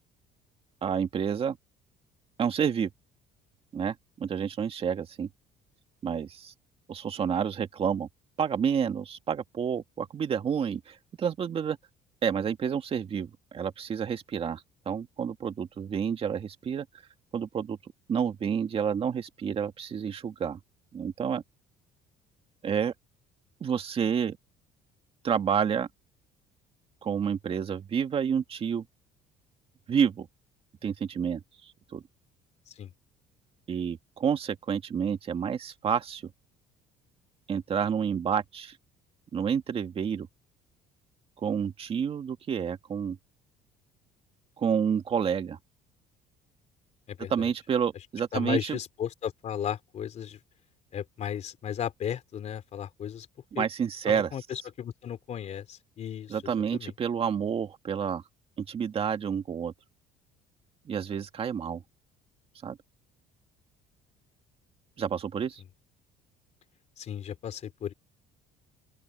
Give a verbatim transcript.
A empresa é um ser vivo, né, muita gente não enxerga assim, mas os funcionários reclamam: "Paga menos, paga pouco, a comida é ruim, o transporte blá-blá-blá". É, mas a empresa é um ser vivo, ela precisa respirar. Então, quando o produto vende, ela respira, quando o produto não vende, ela não respira, ela precisa enxugar. Então é é você trabalha com uma empresa viva e um tio vivo, que tem sentimentos e tudo. Sim. E, consequentemente, é mais fácil entrar num embate, no entreveiro com um tio do que é com com um colega. É Exatamente verdade. pelo A gente tá mais exatamente disposto a falar coisas de eh, mais mais aberto, né, a falar coisas, porque mais falar com uma sinceras. pessoa que você não conhece. Isso, Exatamente exatamente. pelo amor, pela intimidade um com o outro. E às vezes cai mal, sabe. Já passou por isso? Sim. Sim, já passei por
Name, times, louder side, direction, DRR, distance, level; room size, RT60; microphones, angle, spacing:
voice 1, 0.8-1.6 2.4-2.9 3.7-5.3 6.0-6.5 6.9-8.1 8.4-11.8 12.2-16.9 17.3-17.8 18.1-20.6 20.9-21.4 22.6-22.9 23.6-24.4 25.2-25.9 27.0-28.9 29.9-30.3 30.8-31.4 31.9-32.0 33.7-36.2 37.5-38.8 39.3-40.3 41.4-43.2 44.6-45.6 47.3-48.8 53.5-54.3 56.3-58.2 58.6-59.7 60.9-61.8 62.6-62.8 65.0-65.6, right 7 dB, 35° right, 1.9 m, -29 dB
voice 2, 47.1-47.5 48.3-50.4 50.9-53.3 53.6-53.7 54.1-56.4 56.7-56.9 67.0-67.9, left 9 dB, 45° left, 3.6 m, -35 dB
open air
cardioid pair, 140°, 16 cm